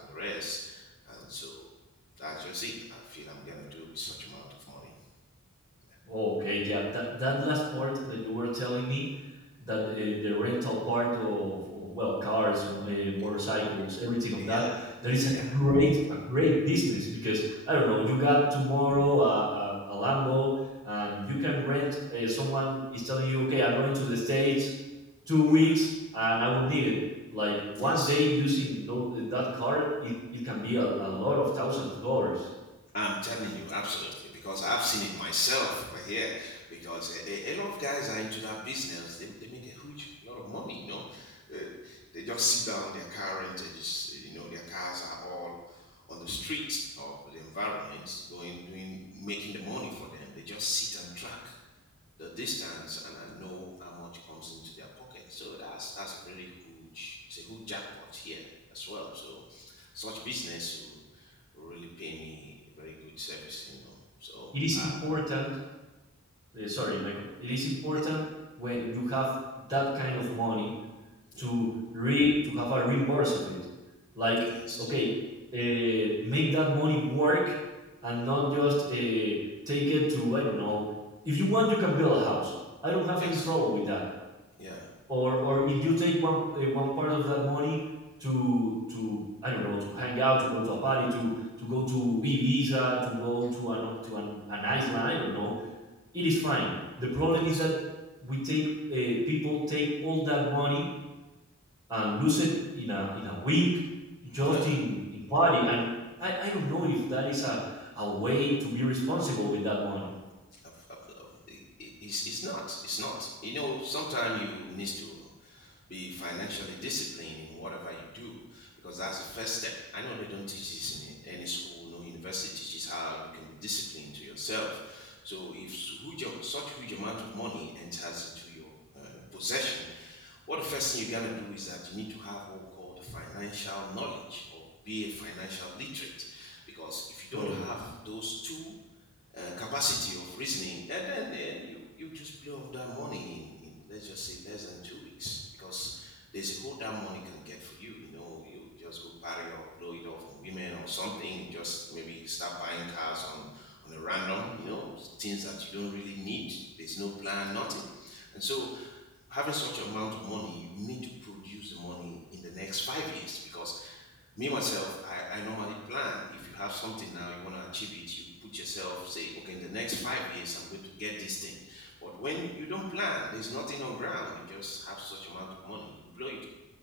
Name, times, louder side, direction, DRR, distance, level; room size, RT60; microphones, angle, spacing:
voice 1, 0.0-1.7 2.2-4.9 13.2-13.3 14.4-14.9 15.2-15.6 25.5-25.7 27.8-28.2 32.9-51.6 52.2-65.0 67.9-68.0 71.3-71.5 74.5-74.9 83.2-83.5 84.6-84.9 97.3-97.6 104.3-104.8 110.5-110.8 111.2-138.8 139.3-159.0 159.3-176.5, left 1 dB, 35° left, -7 dB, 2.3 m, -38 dB
voice 2, 6.1-9.1 9.6-14.7 15.0-20.6 20.8-24.7 25.3-25.9 26.1-27.0 27.3-32.5 64.5-65.5 66.5-68.2 68.6-69.3 69.7-70.7 71.4-73.6 74.1-74.5 74.8-75.1 75.5-77.5 78.0-79.4 79.7-80.8 81.2-82.5 82.8-84.0 85.1-87.8 88.2-95.7 96.1-97.7 98.2-100.9 101.9-103.8 104.3-105.9 106.2-110.1 137.3-137.6, equal, 20° right, -7 dB, 4.5 m, -28 dB
14.0 x 4.8 x 8.6 m, 1.1 s
head